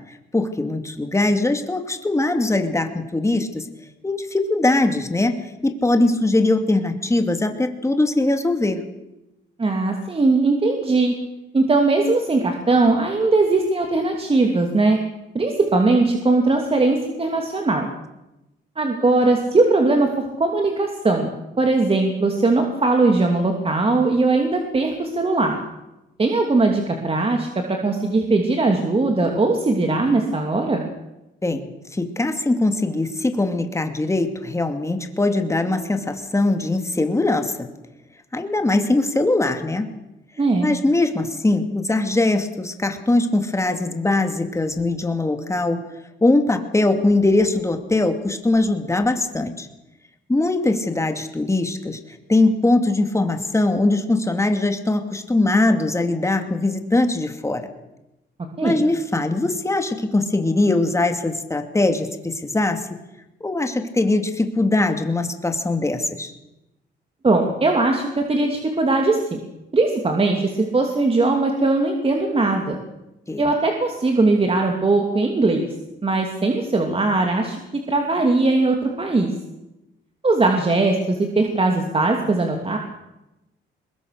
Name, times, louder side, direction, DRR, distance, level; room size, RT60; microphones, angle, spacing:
voice 1, 0.3-3.7 4.0-5.4 5.6-8.8 31.4-37.7 38.3-39.9 40.6-45.8 46.2-49.7 50.3-52.0 52.3-57.7 58.6-62.8 63.4-66.3 73.3-73.5, left 2 dB, 15° left, 6 dB, 2.6 m, -21 dB
voice 2, 9.6-11.1 11.5-15.0 15.3-17.9 18.8-21.3 21.6-25.6 26.2-30.9 40.4-40.7 58.6-58.7 67.2-69.4 69.7-72.8 73.4-75.7 76.0-77.6 77.9-79.3 80.2-82.8, right 3 dB, 30° right, 3 dB, 2.9 m, -20 dB
22.0 x 20.5 x 6.7 m, 0.95 s
cardioid pair, 90°, 20 cm